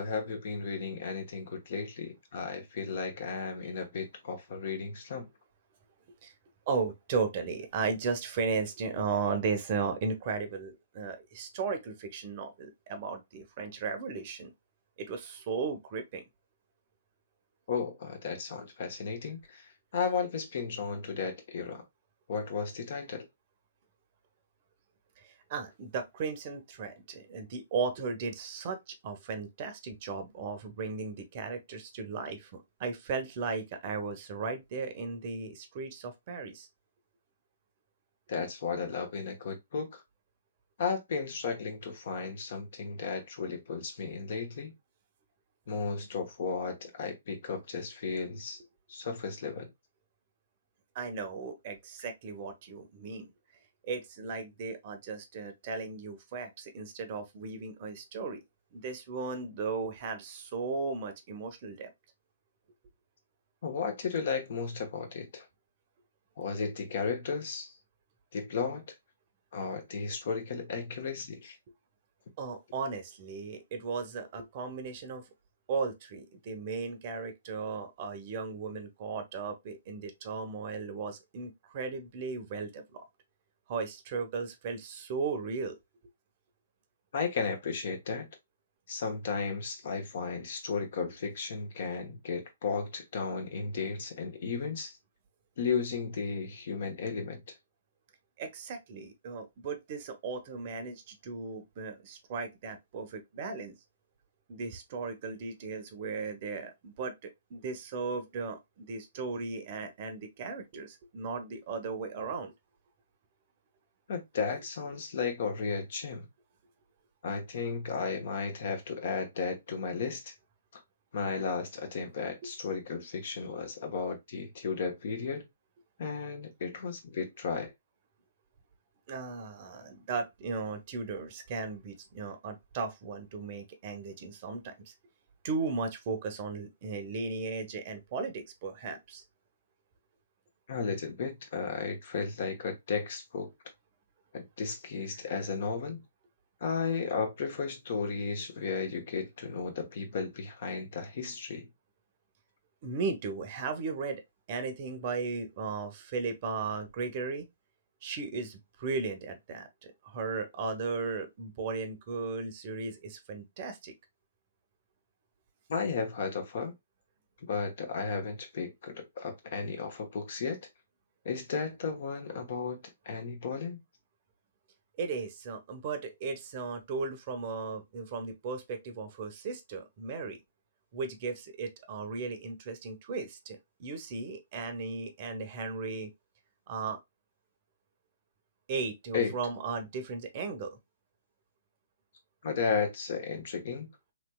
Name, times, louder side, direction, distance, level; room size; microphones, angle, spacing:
voice 1, 0.0-5.3 17.7-21.8 22.3-23.2 38.3-40.0 40.8-44.7 45.7-48.6 48.9-49.7 63.6-65.5 66.4-67.7 68.3-68.9 69.5-71.6 87.1-88.3 88.9-95.0 95.6-97.4 114.1-116.3 117.2-120.3 121.1-125.4 126.0-127.7 140.7-143.5 144.3-146.0 146.6-151.7 165.7-166.7 167.4-170.6 171.2-172.8 173.0-173.8 189.1-189.3 192.4-193.9, left 5 dB, 60° left, 1.0 m, -34 dB
voice 2, 6.7-14.5 15.0-16.2 25.2-36.7 50.9-53.3 53.8-58.4 58.7-61.9 72.4-75.2 75.7-83.0 83.7-85.8 98.4-103.8 104.5-112.5 129.1-134.9 135.4-139.2 152.8-154.2 154.5-157.5 158.0-163.9 175.0-180.4 180.9-186.1 186.7-187.0 188.7-190.8, right 4 dB, 45° right, 0.8 m, -36 dB
3.1 x 3.1 x 2.2 m
hypercardioid pair, 135°, 0 cm